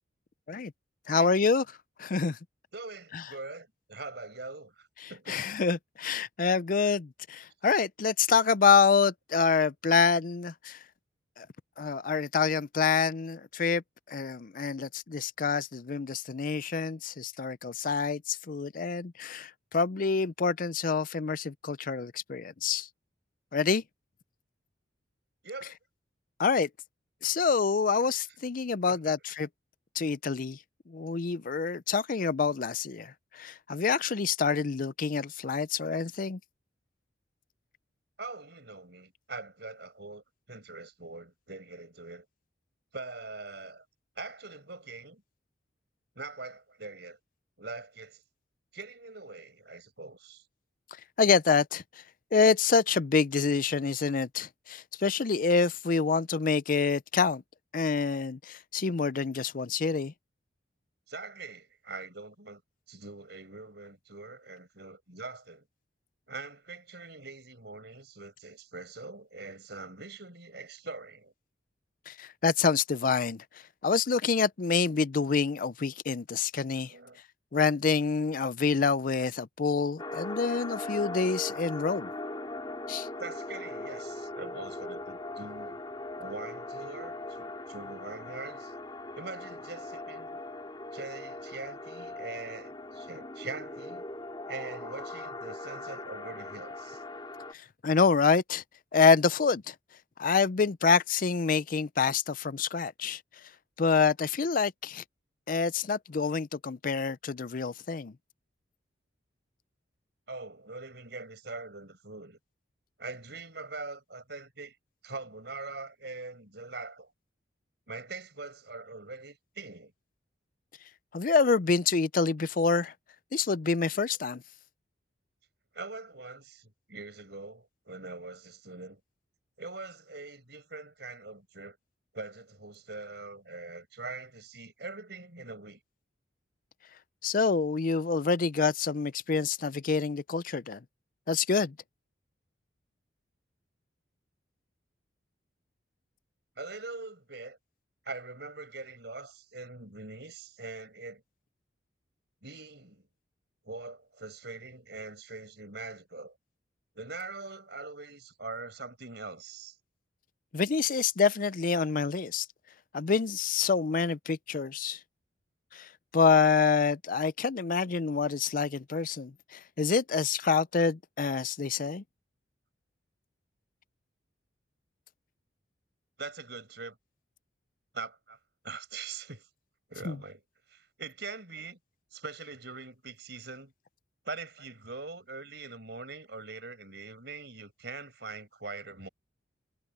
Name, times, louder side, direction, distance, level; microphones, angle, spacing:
voice 1, 1.1-1.6 2.0-2.4 5.3-10.8 11.4-11.5 11.8-13.8 14.1-22.9 23.5-23.8 26.4-26.7 27.2-29.5 30.0-30.6 30.9-36.4 51.2-51.8 52.3-57.4 57.7-60.1 72.1-73.4 73.8-76.9 77.5-82.1 82.9-83.1 97.8-98.6 98.9-99.7 100.2-103.2 103.8-105.0 105.5-108.1 121.1-122.9 123.3-124.4 137.2-140.8 141.3-141.7 160.5-162.5 162.9-165.0 165.7-165.9 166.1-172.0 180.0-180.2, left 5 dB, 45° left, 0.5 m, -27 dB
voice 2, 2.7-5.4 25.4-25.7 28.9-29.2 38.2-42.3 42.9-43.8 44.1-45.2 46.1-47.2 47.6-48.2 48.7-50.4 61.1-62.6 62.9-65.7 66.3-71.3 76.9-77.2 83.2-85.8 86.2-88.7 89.1-90.4 90.9-94.0 94.5-97.0 110.3-112.4 113.0-114.7 115.0-117.1 117.9-119.9 125.7-129.0 129.6-131.8 132.1-135.8 146.6-147.6 148.0-151.2 152.4-153.1 153.6-156.4 156.9-159.8 176.2-177.0 177.9-178.4 178.6-179.5 179.9-180.4 180.7-181.8 182.1-183.7 184.2-189.1, right 3 dB, 60° right, 6.8 m, -42 dB
sound 1, 80.0-97.5, left 2 dB, 25° left, 2.7 m, -40 dB
head